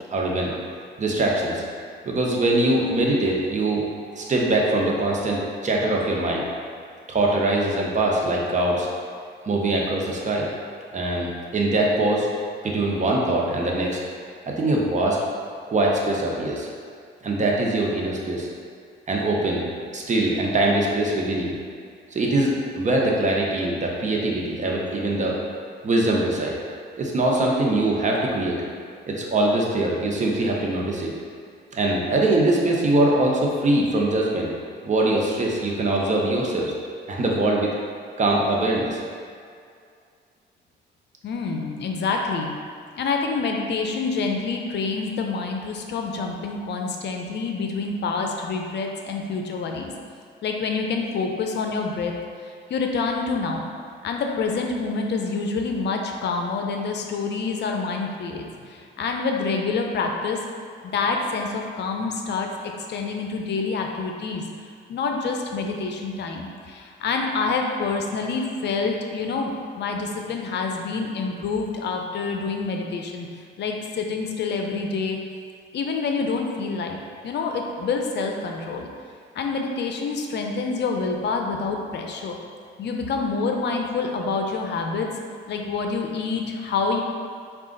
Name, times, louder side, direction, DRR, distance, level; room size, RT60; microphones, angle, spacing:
voice 1, 0.1-0.5 1.0-1.6 2.0-3.8 4.1-6.4 7.1-8.9 9.5-10.5 10.9-12.3 12.6-14.0 14.5-15.2 15.7-16.7 17.2-18.5 19.1-19.6 19.9-21.5 22.1-25.4 25.8-26.5 27.0-28.6 29.1-31.1 31.7-34.5 34.8-36.7 37.1-37.7 38.2-39.0, right 2 dB, 40° right, -2 dB, 0.8 m, -22 dB
voice 2, 41.2-42.6 43.0-49.9 50.4-52.1 52.4-53.7 54.0-60.4 60.8-62.5 62.8-64.5 64.9-73.3 73.6-75.2 75.7-77.0 77.2-78.9 79.3-82.4 82.8-85.1 85.5-87.0, left 4 dB, 60° left, 2 dB, 0.5 m, -27 dB
4.8 x 2.4 x 3.8 m, 2.2 s
cardioid pair, 90°, 20 cm